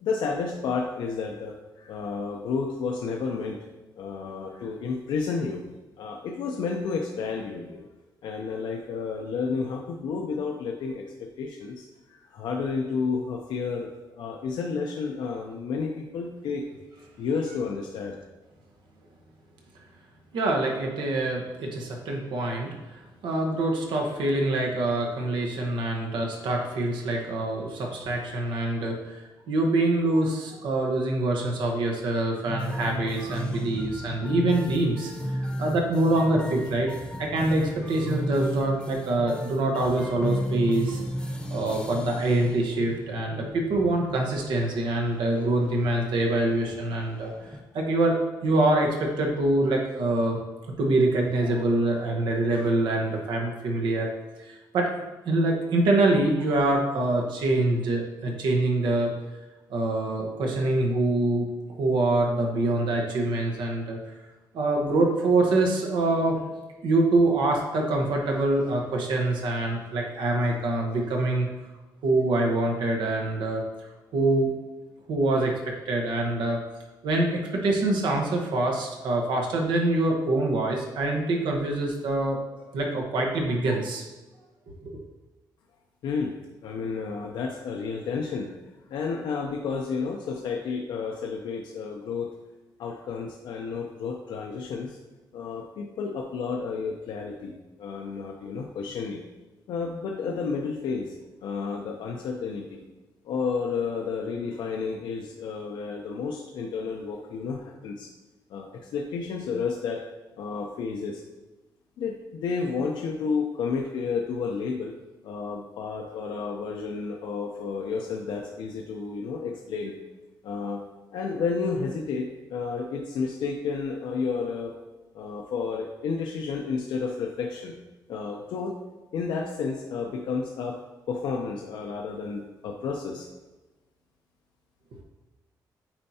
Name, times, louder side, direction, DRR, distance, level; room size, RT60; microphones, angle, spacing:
voice 1, 0.0-3.6 4.0-5.6 6.0-7.9 8.2-16.7 17.2-18.2 86.0-86.3 86.6-88.5 88.9-92.3 92.8-95.0 95.3-97.5 97.8-99.2 99.7-101.1 101.4-102.8 103.2-108.1 108.5-110.0 110.4-111.2 112.0-114.9 115.2-119.9 120.4-120.8 121.1-124.7 125.1-127.7 128.1-128.7 129.1-130.8 131.1-133.3, left 5 dB, 85° left, 1 dB, 0.6 m, -31 dB
voice 2, 20.3-22.8 23.2-35.1 35.6-36.9 37.2-41.0 41.5-47.3 47.7-48.2 48.4-50.4 50.8-54.1 54.4-54.9 55.2-59.1 59.7-61.5 61.8-64.0 64.5-66.4 66.8-71.5 72.0-73.6 74.1-74.5 75.1-75.5 75.9-76.6 77.0-84.0 84.8-85.0, right 2 dB, 85° right, 1 dB, 1.1 m, -25 dB
sound 1, 32.5-47.6, equal, 10° left, 0.8 m, -34 dB
8.7 x 4.4 x 2.8 m, 1.1 s
cardioid pair, 110°, 8 cm